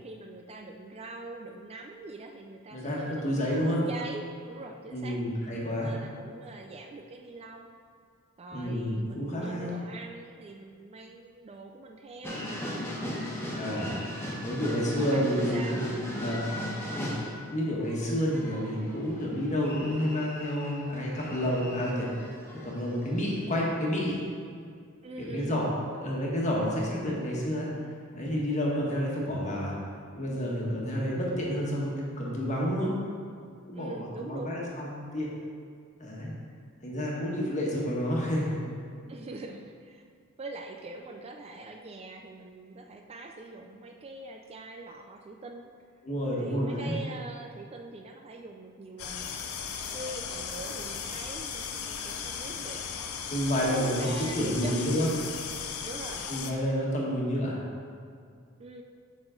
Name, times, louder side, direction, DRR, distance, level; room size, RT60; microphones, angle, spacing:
voice 1, 0.0-5.5 5.8-7.7 8.4-12.4 14.5-15.8 16.2-16.4 25.0-25.7 33.7-34.6 39.1-40.0 40.4-45.7 46.4-49.3 49.9-53.3 53.6-55.0 55.8-56.3 58.6-58.8, right 2 dB, 30° right, 3 dB, 0.4 m, -43 dB
voice 2, 2.7-3.8 4.9-5.9 8.5-9.8 13.5-13.9 14.4-15.9 16.2-16.4 16.9-17.1 17.5-22.1 22.5-24.2 25.2-25.7 26.0-27.7 28.1-29.7 30.1-32.9 33.7-35.3 36.0-36.3 36.8-38.6 46.0-46.9 53.3-55.1 56.3-57.6, equal, 35° left, -4 dB, 1.3 m, -29 dB
sound 1, 12.2-17.5 17.8-22.9 23.2-23.3, left 1 dB, 10° left, 1.1 m, -37 dB
sound 2, 49.0-56.5, left 6 dB, 85° left, 0.6 m, -36 dB
7.1 x 5.6 x 3.8 m, 2.2 s
head